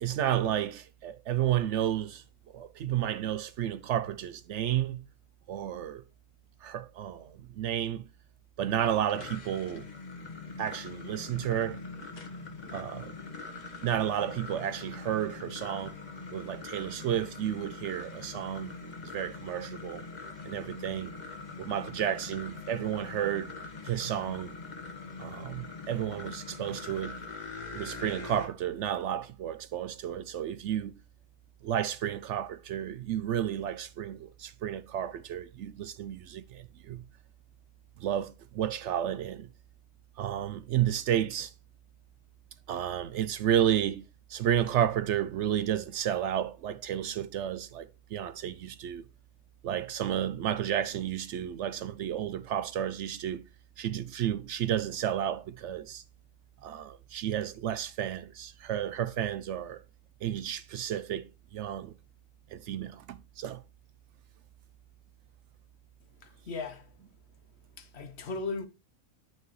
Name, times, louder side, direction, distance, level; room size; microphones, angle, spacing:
voice 1, 0.0-2.2 2.5-5.0 5.5-6.0 6.6-8.1 8.6-9.8 10.6-11.8 12.7-13.1 13.8-16.0 16.3-18.8 19.1-20.0 20.4-21.1 21.6-23.5 23.8-24.5 25.2-27.2 27.7-31.0 31.6-37.0 38.0-39.5 40.2-41.5 42.7-44.0 44.3-49.0 49.6-53.4 53.8-56.0 56.6-59.8 60.2-61.9 62.5-63.6, right 10 dB, 70° right, 0.8 m, -32 dB
sound 1, 8.8-28.5, left 3 dB, 35° left, 1.3 m, -43 dB
voice 2, 66.2-66.9 67.8-68.7, left 3 dB, 60° left, 1.0 m, -37 dB
11.0 x 4.7 x 3.1 m
omnidirectional pair, 1.4 m